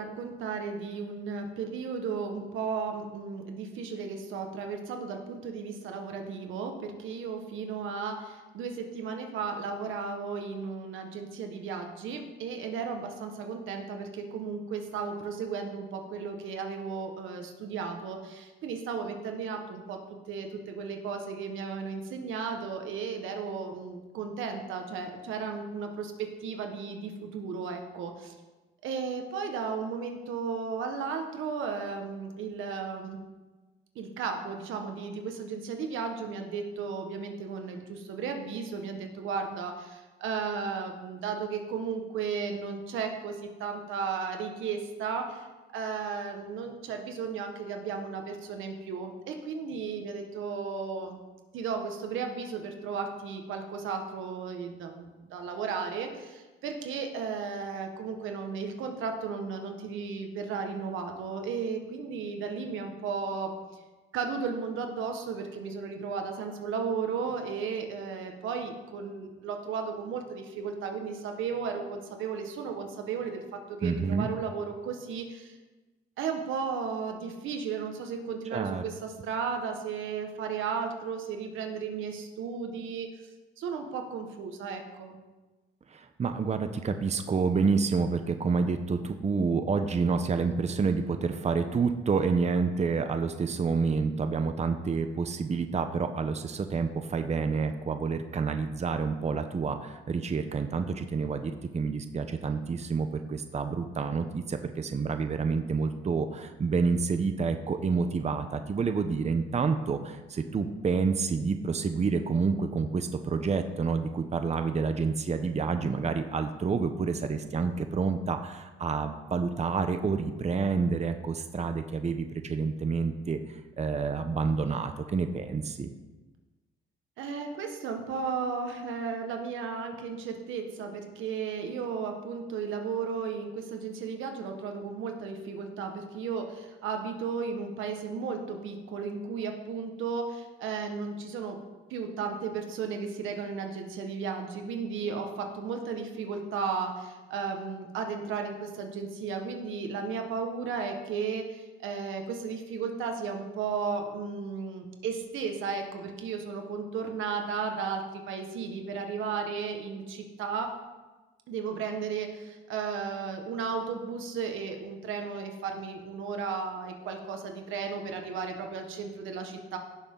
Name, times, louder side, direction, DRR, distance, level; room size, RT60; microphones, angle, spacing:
voice 1, 0.0-20.0 20.3-28.3 28.8-33.2 33.9-45.5 45.7-51.2 51.5-63.5 64.1-75.6 76.2-83.1 83.6-85.2 127.2-141.6 141.9-160.8 161.5-169.8, right 5 dB, 90° right, 4 dB, 1.6 m, -34 dB
voice 2, 73.8-74.3 78.5-78.8 85.9-125.9, right 5 dB, 35° right, 8 dB, 0.8 m, -28 dB
16.5 x 6.8 x 3.9 m, 1.2 s
cardioid pair, 90°, 20 cm